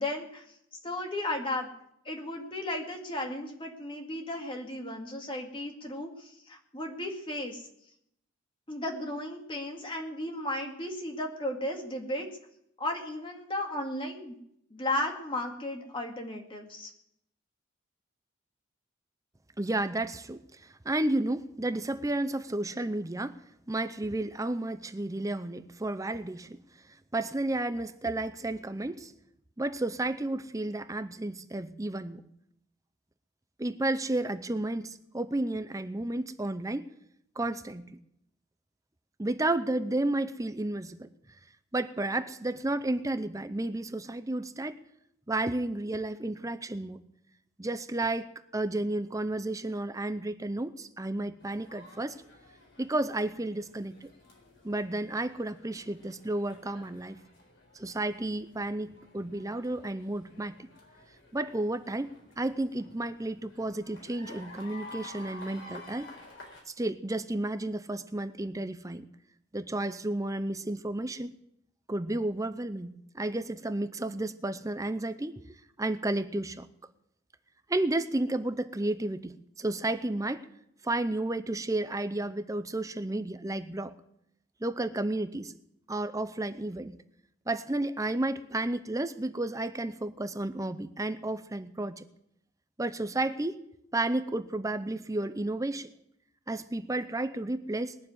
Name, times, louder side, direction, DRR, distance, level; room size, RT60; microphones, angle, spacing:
voice 1, 0.0-1.7 2.0-7.7 8.7-12.3 12.8-14.4 14.7-16.9, left 1 dB, 25° left, 2 dB, 2.2 m, -35 dB
voice 2, 19.6-26.6 27.1-29.1 29.6-32.3 33.6-36.9 37.4-38.0 39.2-41.1 41.7-44.8 45.3-47.0 47.6-52.2 52.8-54.1 54.6-57.2 57.7-60.7 61.3-66.1 66.7-69.1 69.5-71.3 71.9-75.4 75.8-76.7 77.7-80.5 80.8-83.9 84.6-85.5 85.9-87.0 87.5-92.0 92.8-93.6 93.9-95.9 96.5-98.0, right 2 dB, 15° right, 11 dB, 0.6 m, -32 dB
sound 1, 51.4-66.6, left 2 dB, 60° left, 4.2 m, -52 dB
20.5 x 7.3 x 9.5 m, 0.76 s
head